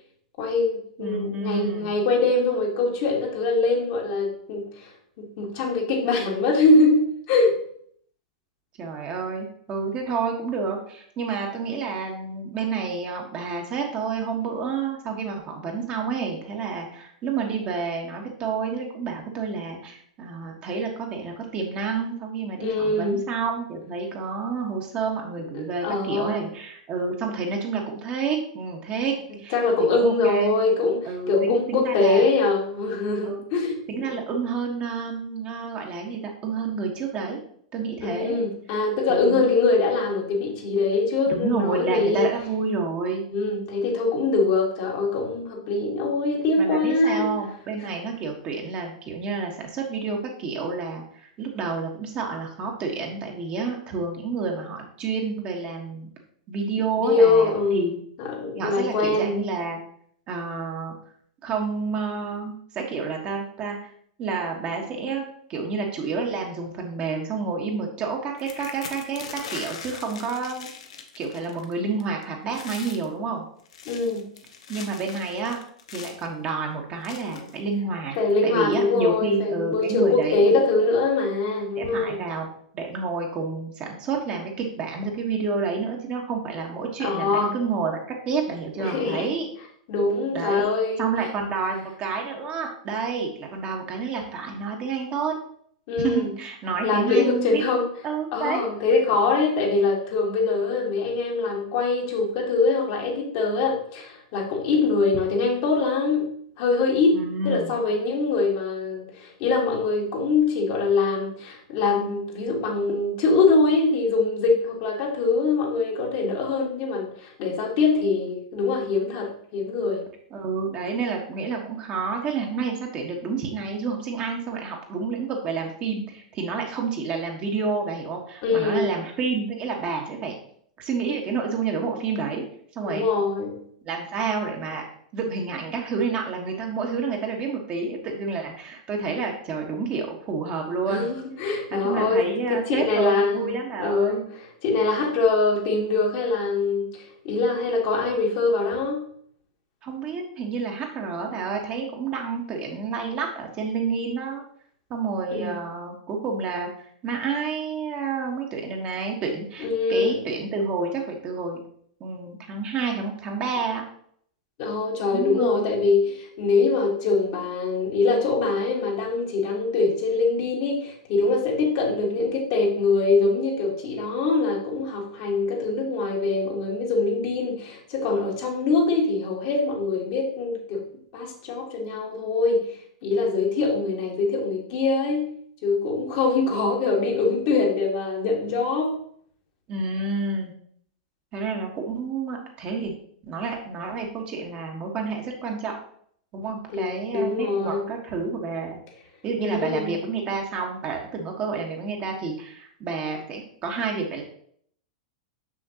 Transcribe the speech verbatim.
Quay, Ừm ừm, ngày hưm. ngày quay đêm xong rồi câu chuyện các thứ là lên, gọi là, ừm, ừm, một trăm cái kịch bản mất. Trời ơi! Ừ, thế thôi cũng được. Nhưng mà tôi nghĩ là, ừm, bên này, ờ, bà sếp tôi hôm bữa sau khi mà phỏng vấn xong ấy, thế là lúc mà đi về nói với tôi, thế là cũng bảo với tôi là, ờ, thấy là có vẻ là có tiềm năng sau khi mà đi phỏng vấn Ừm. xong, kiểu, thấy có hồ sơ mọi người gửi về các kiểu ấy. Ờ. Ừ, xong thấy nói chung là cũng thích, ừm, thích Ừm, chắc là thì cũng cũng ưng OK. rồi, cũng, Ừ, kiểu, tính cũng tính quốc ra là tế ấy nhỉ? ừ, tính ra là ưng hơn, ơ, ơ, gọi là cái gì ta, ưng hơn người trước đấy, tôi nghĩ thế. Ừm, à, tức là ưng hơn Ừm. cái người đã làm ở cái vị trí đấy trước Đúng rồi, nói là người ta về đã vui rồi. ừm, thế thì thôi cũng được, trời ơi, cũng hợp lý. Ôi, tiếc Mà bà biết quá! sao hông? Bên này nó, kiểu, tuyển là, kiểu như là, sản xuất video các kiểu là lúc đầu là cũng sợ là khó tuyển, tại vì á thường những người mà họ chuyên về làm video á Video, bà, ừm, thì họ thì họ sẽ làm là, kiểu, dạng như quen. là, ờ, không, ơ sẽ, kiểu là, ta ta là bà sẽ, kiểu như là, chủ yếu là làm dùng phần mềm xong ngồi im một chỗ cắt ghép, cắt ghép, cắt ghép các kiểu, chứ không có, kiểu, phải là một người linh hoạt, hoạt bát nói nhiều, đúng không? Ừm. Nhưng mà bên này á, thì lại còn đòi một cái là phải linh hoạt, Phải linh tại vì hoạt, á, đúng nhiều rồi, khi phải ừ, môi cái trường người quốc đấy tế các thứ nữa mà, sẽ đúng phải không? vào để ngồi cùng sản xuất làm cái kịch bản cho cái video đấy nữa, chứ nó không phải là mỗi chuyện là bạn Ờ. cứ ngồi bạn cắt ghép, bà hiểu chưa? Đấy, Đúng, trời đấy, ơi! xong lại còn đòi một cái nữa, đây, lại còn đòi một cái nữa là phải nói tiếng Anh tốt. Ừm, Nói tiếng làm lĩnh vực Anh truyền viết thông. ừ, đấy. Ờ, thế thì khó đấy, tại vì là thường bây giờ á, mấy anh em làm quay chụp các thứ ấy, hoặc là editor á, là cũng ít người nói tiếng Anh tốt lắm, hơi hơi ít. Tức là Ừm. so với những người mà ý là mọi người cũng chỉ, gọi là, làm làm ví dụ bằng chữ thôi ấy, thì dùng dịch hoặc là các thứ mọi người có thể đỡ hơn, nhưng mà để giao tiếp thì đúng là hiếm thật, hiếm người. Ừ, đấy, nên là nghĩa là cũng khó. Thế là may làm sao tuyển được đúng chị này, du học sinh Anh xong lại học đúng lĩnh vực về làm phim, thì nó lại không chỉ là làm video, bà hiểu không? Mà nó là Ừm. làm phim, tức nghĩa là bà sẽ phải suy nghĩ về cái nội dung cho cái bộ phim đấy, xong Đúng rồi rồi. làm sao để mà dựng hình ảnh các thứ này nọ, là người ta mỗi thứ là người ta đều biết một tí. Tự dưng là tôi thấy là, trời, đúng kiểu phù hợp luôn. Nói Trời chung là ơi, thấy, cái a, chị sếp này tôi là vui lắm bà ừ, ơi. chị này là hát rờ tìm được hay là ý là hay là có ai refer vào đó? Hông biết, hình như là hát rờ á bà ơi, thấy cũng đăng tuyển lay lắt ở trên LinkedIn đó. Xong rồi, ờ, Ừm. cuối cùng là mà ai, a, mới tuyển được này, tuyển cái Ừm. tuyển từ hồi chắc phải từ hồi, ừm, tháng hai, tháng tháng ba á. Ồ, trời, đúng Ừm. rồi, tại vì nếu như mà trường bà ý là chỗ bà ấy mà đăng chỉ đăng tuyển trên LinkedIn ấy, thì đúng là sẽ tiếp cận được những cái tệp người giống như, kiểu, chị đó là cũng học hành các thứ nước ngoài về, mọi người mới dùng LinkedIn. Chứ còn ở trong nước ấy thì hầu hết mọi người biết, ưm, kiểu, pass job cho nhau thôi, ý là giới thiệu người này, giới thiệu người kia ấy, chứ cũng không có, kiểu, đi ứng tuyển để mà nhận job. Ừm. Thế là nó cũng a, thế thì nó lại nói về câu chuyện là mối quan hệ rất quan trọng, đúng không? Thì Cái, a, đúng network rồi. các thứ của bà. Ví dụ như là bà làm Ừm. việc với người ta xong, bà đã từng có cơ hội làm việc với người ta thì bà sẽ có hai việc phải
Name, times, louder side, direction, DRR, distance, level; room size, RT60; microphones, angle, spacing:
voice 1, 0.4-4.9 5.2-7.6 22.6-23.3 25.8-26.5 29.3-34.2 38.0-42.3 43.3-47.3 47.8-47.9 57.0-57.9 58.2-59.4 73.9-74.3 77.3-77.4 78.2-82.2 87.0-87.5 88.8-89.3 89.9-91.1 95.9-96.3 96.8-97.9 98.3-106.3 106.6-120.0 128.4-128.9 132.8-133.6 140.9-144.2 144.6-149.1 155.3-155.6 159.6-160.2 164.6-182.8 183.0-185.3 185.6-189.0 196.7-197.9 199.4-200.0, left 3 dB, 50° left, 0 dB, 1.7 m, -23 dB
voice 2, 1.0-1.9 8.8-29.6 29.9-30.5 31.0-32.3 33.2-33.4 33.9-37.4 37.7-38.4 39.1-39.4 41.3-43.2 46.6-56.1 56.5-58.0 58.5-59.8 60.3-60.9 61.4-63.9 64.2-70.7 71.2-73.4 74.7-75.6 75.9-78.2 78.4-80.4 81.8-82.5 82.7-89.5 90.3-90.7 91.0-95.3 96.0-97.8 98.0-98.6 107.1-107.7 120.3-130.4 130.8-132.4 132.7-133.0 133.8-134.8 135.1-141.1 141.7-144.2 149.8-154.4 154.9-156.7 157.0-161.6 162.0-163.8 165.1-165.6 189.7-190.5 191.3-193.0 193.2-195.7 196.3-198.8 199.2-204.2, right 5 dB, 35° right, 1 dB, 1.5 m, -29 dB
sound 1, 68.4-71.7 72.0-72.2 72.5-73.1 73.6-76.3 77.0-77.6 78.3-78.4 78.7-79.0, left 6 dB, 65° left, 0.9 m, -40 dB
6.5 x 6.4 x 2.9 m, 0.62 s
figure-of-eight pair, 95°, 3 cm